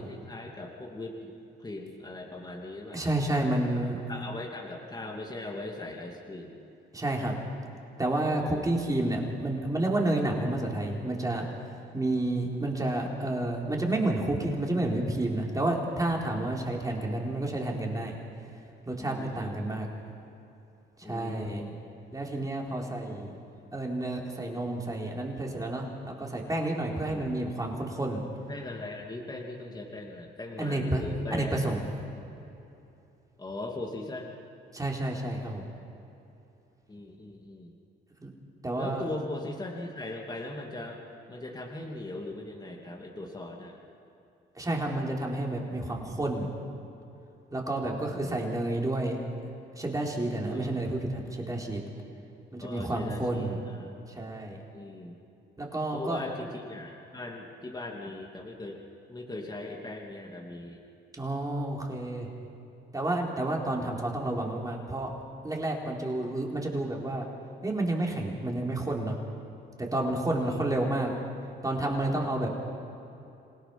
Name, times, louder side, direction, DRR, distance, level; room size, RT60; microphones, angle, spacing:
voice 1, 0.0-1.3 1.6-3.0 3.9-6.6 8.2-8.6 19.0-19.7 21.0-21.8 27.0-27.3 28.5-31.7 33.4-34.3 36.9-37.7 38.8-41.0 41.3-43.8 48.0-48.4 50.4-50.8 52.6-53.9 54.7-55.2 55.9-58.8 59.1-60.8 70.4-70.8, left 2 dB, 20° left, -1 dB, 2.5 m, -39 dB
voice 2, 2.9-4.0 6.9-7.3 8.0-11.5 11.9-18.1 18.9-19.9 21.0-21.6 22.1-23.4 23.7-28.2 30.6-31.0 31.3-31.8 34.7-35.6 38.2-38.3 38.6-39.1 44.6-46.5 47.5-49.2 49.7-51.8 52.5-53.6 54.2-54.6 55.6-56.2 61.1-62.3 62.9-65.1 65.4-67.2 67.6-69.2 69.8-71.1 71.6-72.5, right 1 dB, 15° right, -1 dB, 4.1 m, -30 dB
27.5 x 17.5 x 6.0 m, 2.8 s
cardioid pair, 90°, 20 cm